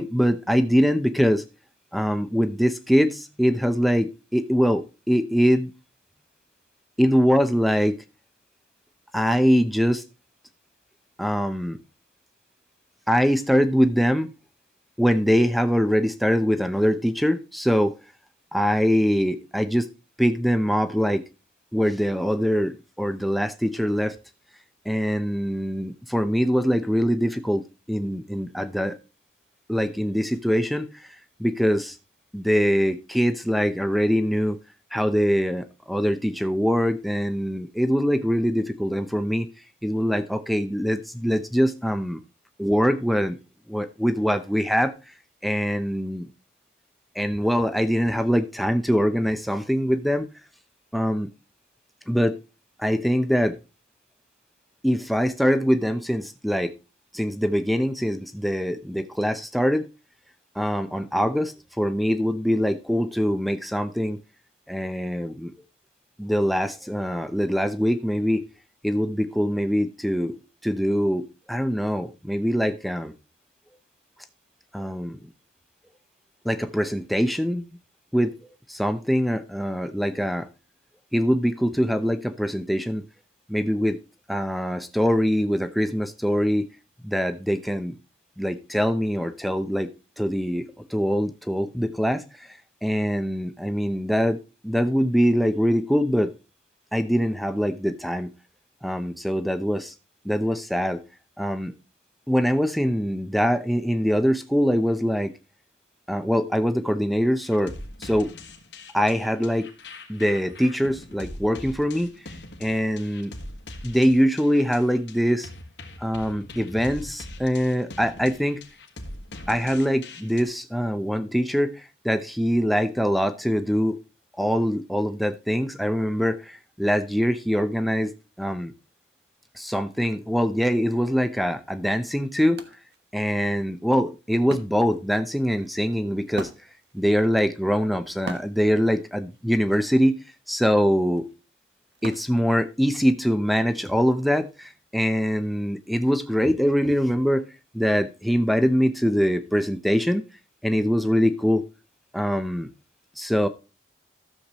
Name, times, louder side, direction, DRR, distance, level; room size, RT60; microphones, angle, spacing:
voice 1, 0.0-1.4 1.9-5.7 7.0-8.0 9.1-10.0 11.2-11.8 13.1-14.3 15.0-17.9 18.5-19.9 20.2-21.2 21.7-24.2 24.8-29.0 29.7-30.9 31.4-32.0 32.3-34.6 34.9-39.5 39.8-42.2 42.6-43.4 43.7-44.9 45.4-46.3 47.1-50.3 50.9-51.3 52.1-52.4 52.8-53.6 54.8-56.7 57.1-59.8 60.6-64.2 64.7-65.5 66.2-68.4 68.8-73.1 74.7-75.2 76.4-77.6 78.1-78.4 78.7-80.5 81.1-83.0 83.5-84.0 84.3-86.7 87.0-87.9 88.4-89.9 90.2-92.5 92.8-96.3 96.9-98.3 98.8-99.9 100.2-101.0 101.4-101.7 102.3-105.3 106.1-107.7 108.0-108.3 108.9-109.7 110.1-112.1 112.6-113.3 113.8-115.5 116.0-118.6 119.5-124.0 124.4-128.1 128.4-128.7 129.6-132.6 133.1-136.5 136.9-140.2 140.5-141.3 142.0-147.5 147.7-150.2 150.6-151.6 152.1-152.7 153.2-153.5, equal, ahead, 8 dB, 0.7 m, -23 dB
sound 1, 107.4-120.4, left 1 dB, 70° left, 1.6 m, -41 dB
Wood, 131.5-131.6 132.0-143.2, right 2 dB, 60° right, 1.2 m, -43 dB
13.5 x 7.2 x 3.0 m, 0.29 s
head